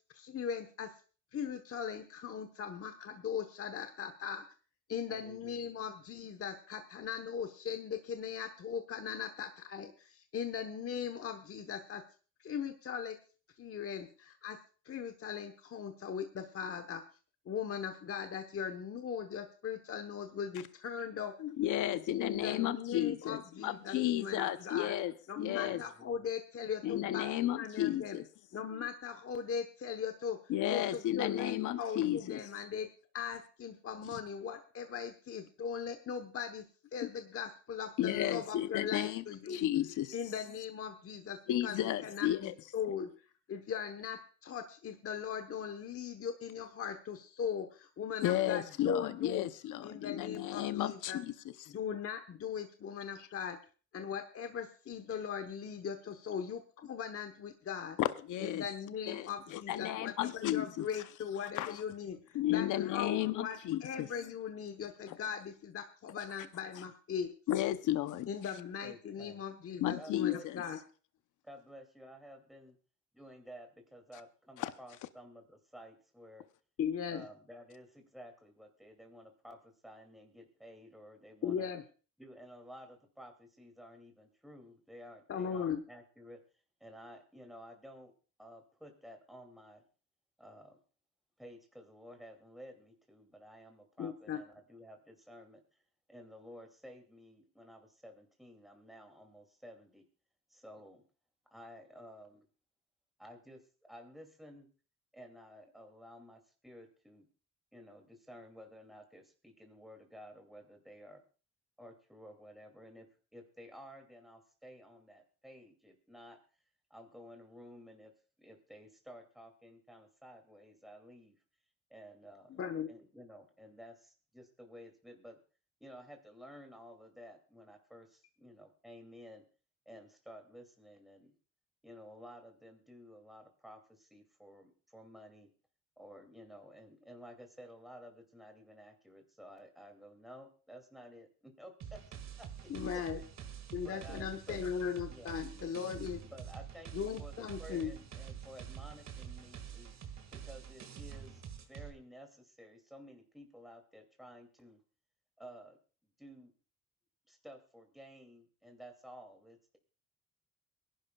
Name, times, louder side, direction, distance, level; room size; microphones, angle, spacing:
voice 1, 0.1-0.9 1.3-4.5 4.9-12.0 12.4-13.2 13.6-14.6 14.8-17.0 17.5-21.3 22.2-24.9 25.3-27.3 27.5-28.2 28.5-30.4 30.7-32.9 33.1-36.6 36.9-39.6 40.1-43.1 43.5-49.5 49.8-51.2 51.7-53.6 53.9-58.0 58.4-67.3 68.3-70.8 76.8-77.3 81.4-81.8 85.3-85.8 94.0-94.4 122.5-122.9 142.7-143.2 143.7-146.2 146.9-147.9, left 7 dB, 50° left, 1.1 m, -39 dB
voice 2, 5.1-5.7 25.6-26.3 68.8-69.4 69.9-70.8 71.4-72.8 73.1-76.5 77.1-81.7 82.2-86.4 86.8-88.1 88.4-89.8 90.4-90.8 91.4-95.8 96.1-100.1 100.5-101.0 101.5-102.5 103.2-104.7 105.1-107.3 107.7-111.2 111.8-116.4 116.9-118.1 118.4-121.4 121.9-122.6 122.9-125.4 125.8-129.4 129.9-131.4 131.8-135.5 136.0-142.0 142.4-143.0 143.8-144.6 145.1-145.3 146.3-151.4 151.7-154.8 155.4-155.8 156.0-156.5 157.3-159.8, equal, ahead, 2.6 m, -53 dB
voice 3, 21.4-25.8 26.8-28.2 30.5-32.4 37.0-37.1 38.0-39.2 39.5-40.1 41.5-42.5 48.2-51.7 58.0-58.6 59.1-60.9 61.6-61.8 62.3-64.1 67.5-68.3 69.8-70.6 74.6-74.7, left 13 dB, 85° left, 0.8 m, -33 dB
sound 1, 141.8-151.9, right 8 dB, 65° right, 2.0 m, -47 dB
23.0 x 11.5 x 2.3 m
cardioid pair, 90°, 30 cm